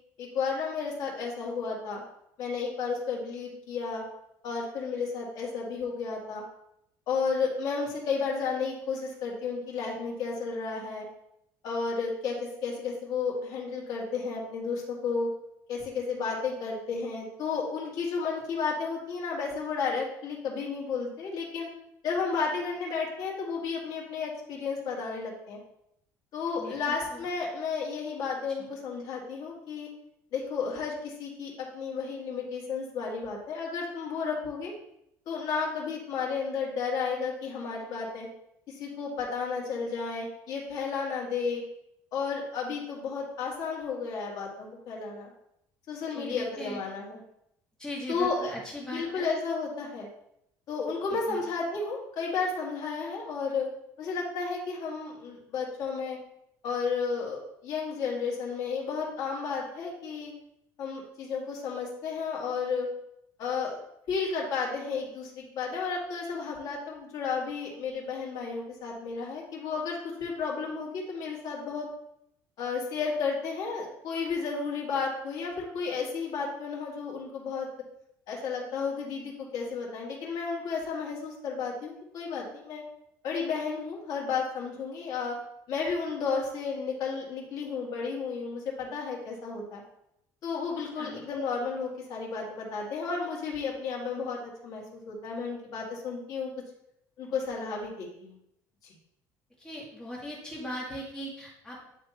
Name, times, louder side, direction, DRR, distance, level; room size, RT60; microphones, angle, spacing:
voice 1, 0.2-2.0 2.4-4.0 4.4-6.4 7.1-11.1 11.6-15.3 15.7-21.7 22.0-25.6 26.3-29.9 30.3-34.7 35.3-38.3 38.7-41.6 42.1-45.3 45.9-47.2 48.1-48.5 48.9-50.1 50.7-53.7 54.0-56.2 56.6-60.3 60.8-62.9 63.4-63.8 64.1-71.9 72.6-77.7 78.3-82.8 83.2-85.4 85.7-89.8 90.4-96.5 97.2-98.3, left 5 dB, 55° left, -2 dB, 2.1 m, -32 dB
voice 2, 46.1-46.8 47.8-49.3 51.1-51.4 91.0-91.2 99.6-101.8, equal, 10° left, -5 dB, 1.9 m, -39 dB
9.9 x 3.4 x 3.0 m, 0.77 s
cardioid pair, 155°, 8 cm